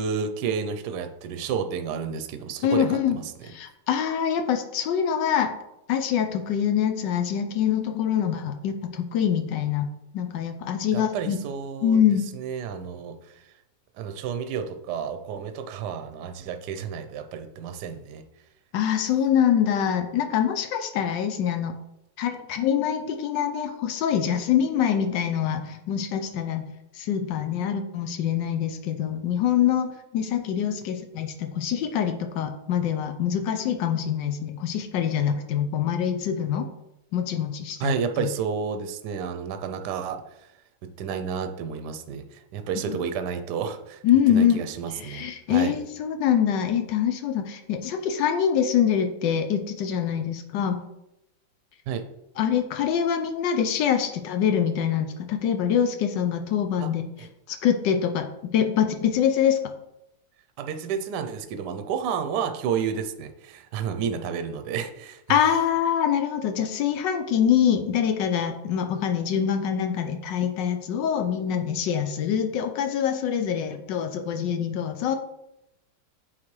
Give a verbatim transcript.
系の人がやってる商店があるんですけど、そこで買っうんうん。てますね。ああ、やっぱそういうのがアジア特有のやつはアジア系のところのがやっぱ得意みたいな。なんかやっぱ味やっぱりがい、うそうでん。すね。あの、あの調味料とかお米とかはあのアジア系じゃないとやっぱり売ってませんね。ああ、そうなんだ。なんかもしかしたらあれですね、あの、た、タイ米的なね、細いジャスミン米みたいのは、もしかしたらスーパーね、あるかもしれないですけど、日本のね、さっき涼介さんが言ってたコシヒカリとかまでは難しいかもしれないですね。コシヒカリじゃなくても、こう丸い粒のもちもちしたはい、やっぱりやつ。そうですね。あの、なかなか売ってないなって思いますね。やっぱりそういうとこ行かないと う売ってない気がんうん。しますね。はえー、い。そうなんだ。えー楽しそうだ。ね、さっきさんにんで住んでるって言ってたじゃないですか。はい。あれ、カレーはみんなでシェアして食べるみたいなんですか？例えば、りょうすけさんが当番あ、で作ってとか、べ、ばつ別々ですか？あ、別々なんですけども、あの、ご飯は共有ですね。あの、みんな食べるので。ああー、なるほど。じゃあ、炊飯器に誰かが、まあ、わかんない、順番かなんかで炊いたやつをみんなでシェアする。で、おかずはそれぞれどうぞ、ご自由にどうぞ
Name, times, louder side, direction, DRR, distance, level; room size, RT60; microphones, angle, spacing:
voice 1, 0.0-3.5 10.9-12.0 12.3-13.5 14.0-18.2 37.8-40.5 40.8-45.8 51.9-52.1 56.8-56.9 57.2-57.3 60.6-65.4, right 7 dB, 70° right, 8 dB, 1.1 m, -31 dB
voice 2, 2.6-3.2 3.5-5.5 5.9-9.9 10.1-11.4 11.8-12.3 18.7-21.8 22.2-26.6 27.0-36.7 37.1-37.9 38.2-38.3 42.9-43.0 44.0-44.6 45.0-50.8 52.4-57.0 57.6-58.3 58.5-59.6 65.3-75.2, left 8 dB, 80° left, 7 dB, 1.2 m, -24 dB
8.7 x 4.0 x 3.1 m, 0.85 s
omnidirectional pair, 2.0 m